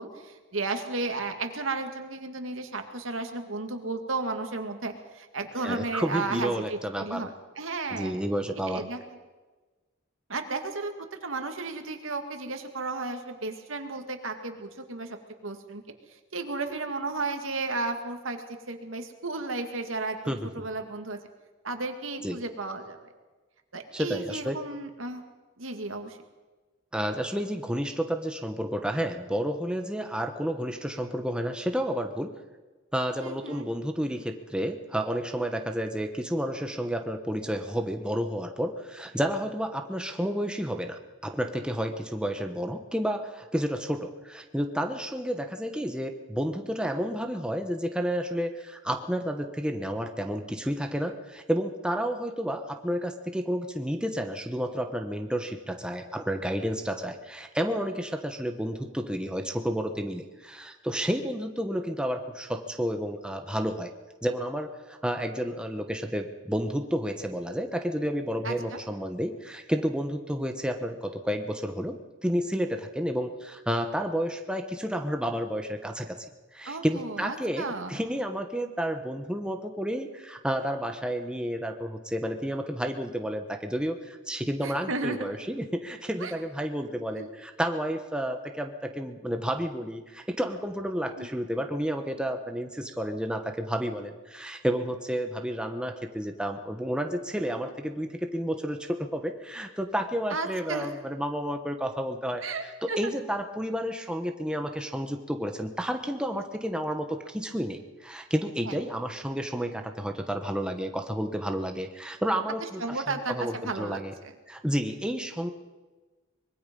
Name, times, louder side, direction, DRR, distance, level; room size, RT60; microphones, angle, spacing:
voice 1, 0.0-8.2 8.7-9.0 10.3-10.9 11.2-15.2 15.4-15.8 16.3-21.2 21.6-23.1 23.7-25.2 25.6-26.2 33.2-33.7 68.4-68.8 76.6-78.0 84.6-85.2 86.2-86.3 87.2-87.3 91.2-91.3 97.6-97.7 100.3-100.9 102.4-103.1 108.6-108.7 112.6-114.3, right 3 dB, 90° right, 5 dB, 2.3 m, -34 dB
voice 2, 5.6-7.3 7.9-8.8 20.3-20.7 22.2-22.4 23.9-24.6 26.9-32.4 32.9-63.9 64.2-71.9 72.2-76.1 76.5-114.1 114.5-115.5, equal, 5° right, 5 dB, 1.1 m, -31 dB
24.0 x 21.5 x 5.4 m, 1.3 s
head